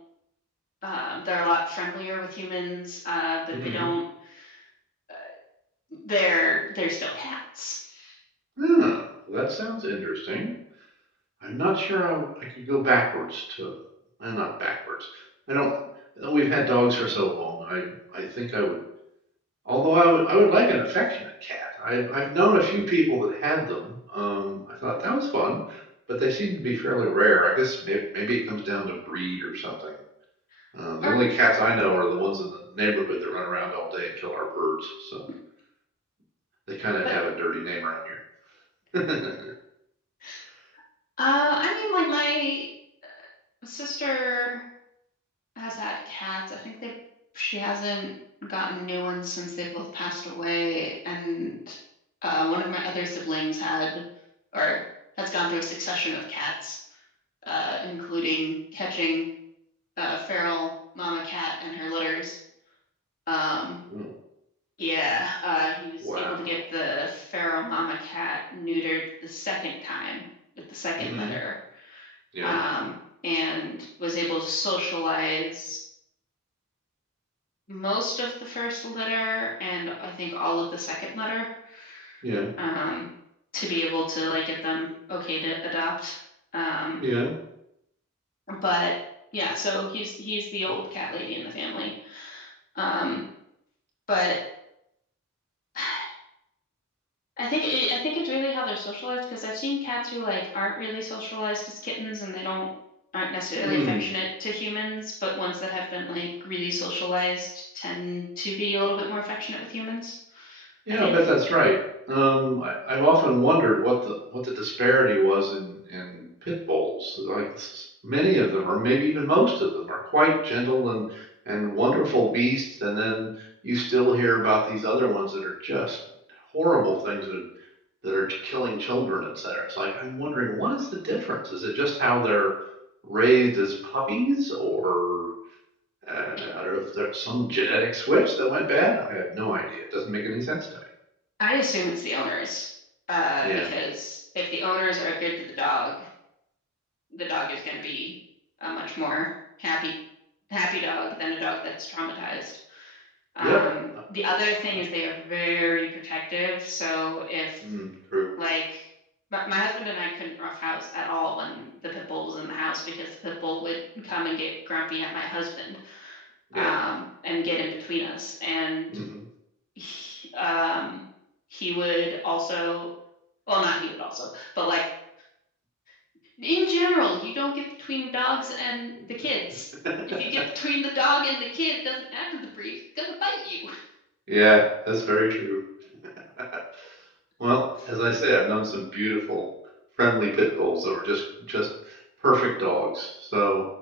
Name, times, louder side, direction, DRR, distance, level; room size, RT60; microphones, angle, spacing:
voice 1, 0.8-4.6 5.1-5.3 6.0-8.1 31.0-31.1 37.0-37.1 40.2-40.4 41.2-42.7 43.0-43.1 43.6-44.6 45.6-46.9 47.3-48.1 48.5-51.8 52.2-54.0 54.5-54.8 55.2-56.8 57.5-59.3 60.0-62.4 63.3-63.8 64.8-70.2 70.7-72.1 72.4-72.9 73.2-75.8 77.7-82.2 82.6-83.1 83.5-86.2 86.5-87.0 88.5-88.9 89.3-93.2 94.1-94.4 95.7-96.2 97.4-102.7 103.1-110.7 111.0-111.1 141.4-142.7 143.1-146.1 147.1-148.1 148.6-149.3 149.6-149.9 150.5-153.0 153.3-157.6 158.4-158.9 159.3-166.3 166.5-168.9 169.8-171.0 171.5-172.9 173.5-174.9 176.4-179.7 180.2-183.8, left 1 dB, 40° left, -5 dB, 2.7 m, -29 dB
voice 2, 3.5-3.9 8.6-9.0 9.3-10.5 11.4-13.8 14.2-15.2 15.5-15.7 16.2-18.8 19.6-25.8 26.1-29.9 30.7-35.3 36.8-38.2 38.9-39.5 63.9-64.1 66.0-66.4 71.0-71.3 72.3-72.5 82.2-82.5 87.0-87.3 103.6-104.0 110.9-111.8 112.1-116.3 116.7-126.0 126.5-127.4 128.0-132.5 133.0-135.3 136.1-140.7 143.4-143.7 153.4-153.6 157.6-158.3 166.5-166.7 168.9-169.2 184.3-185.6 186.7-186.8 187.4-189.5 190.0-191.2 191.5-192.0 192.2-193.6, right 1 dB, 50° right, -4 dB, 2.8 m, -24 dB
11.0 x 7.9 x 2.9 m, 0.78 s
head